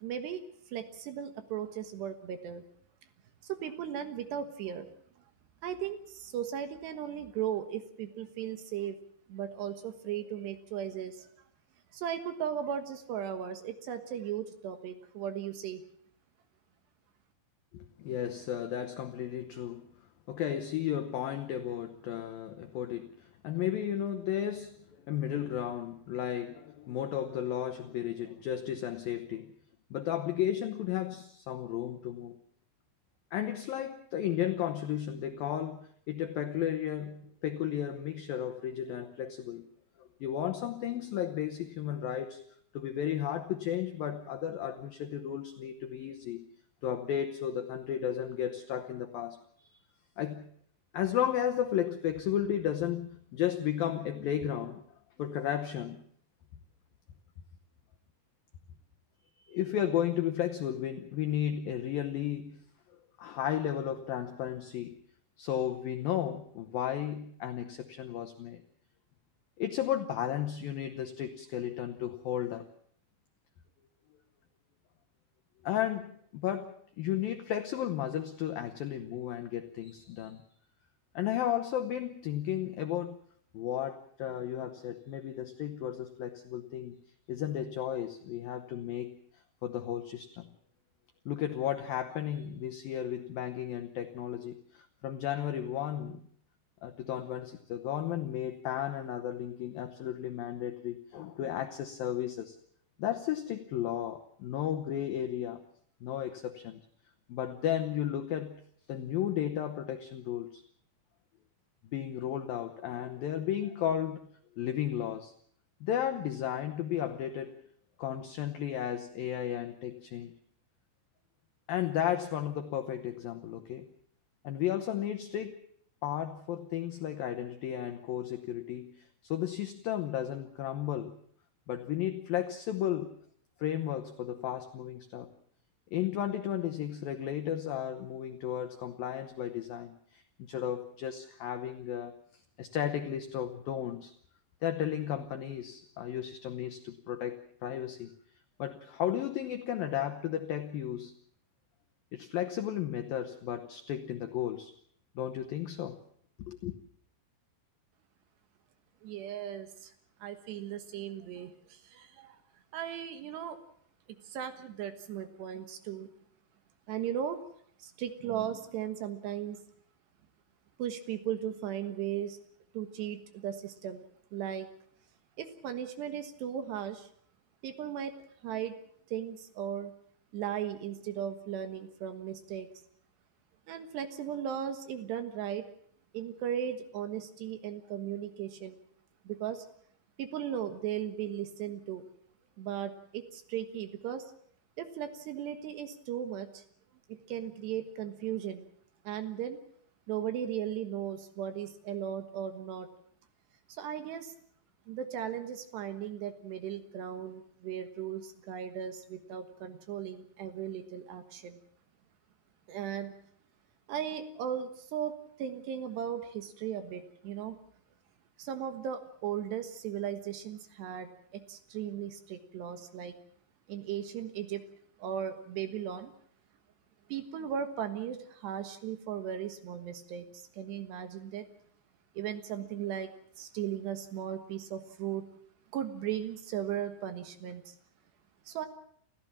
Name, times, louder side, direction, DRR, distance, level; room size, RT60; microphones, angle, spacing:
voice 1, 0.0-0.4 0.7-2.7 3.4-4.9 5.6-9.0 9.3-11.3 11.9-15.8 159.0-159.9 160.2-162.4 162.7-163.6 164.1-166.1 166.9-167.4 167.8-169.6 170.8-172.4 172.7-174.0 174.3-174.7 175.4-177.1 177.6-178.1 178.4-178.8 179.1-179.9 180.3-182.7 183.7-185.7 186.1-188.8 189.2-189.7 190.2-192.0 192.6-194.2 194.8-196.6 197.1-198.6 199.0-199.6 200.1-202.9 203.7-204.3 204.9-211.6 212.7-213.1 213.9-215.1 215.4-217.6 218.4-223.1 223.7-224.6 225.0-226.1 227.1-231.5 232.1-235.2 235.7-237.7 238.5-238.7, right 9 dB, 70° right, 9 dB, 3.2 m, -37 dB
voice 2, 17.7-19.9 20.3-29.5 29.9-32.4 33.3-39.7 40.0-42.4 42.7-46.5 46.8-49.8 50.2-50.5 50.9-54.8 55.2-56.0 59.4-62.6 63.2-65.0 65.4-68.6 69.6-72.7 75.6-80.4 81.2-83.2 83.5-87.0 87.3-90.5 91.3-96.2 96.8-102.6 103.0-105.6 106.0-106.8 107.3-108.6 108.9-110.6 111.9-114.2 114.6-115.3 115.8-117.6 118.0-120.3 121.7-123.9 124.4-125.5 126.0-131.2 131.7-133.1 133.6-135.3 135.9-142.2 142.6-144.1 144.6-148.1 148.6-151.1 152.1-154.7 155.2-156.0 156.4-156.7, left 10 dB, 90° left, 7 dB, 2.0 m, -34 dB
28.5 x 15.0 x 7.3 m, 0.63 s
omnidirectional pair, 5.7 m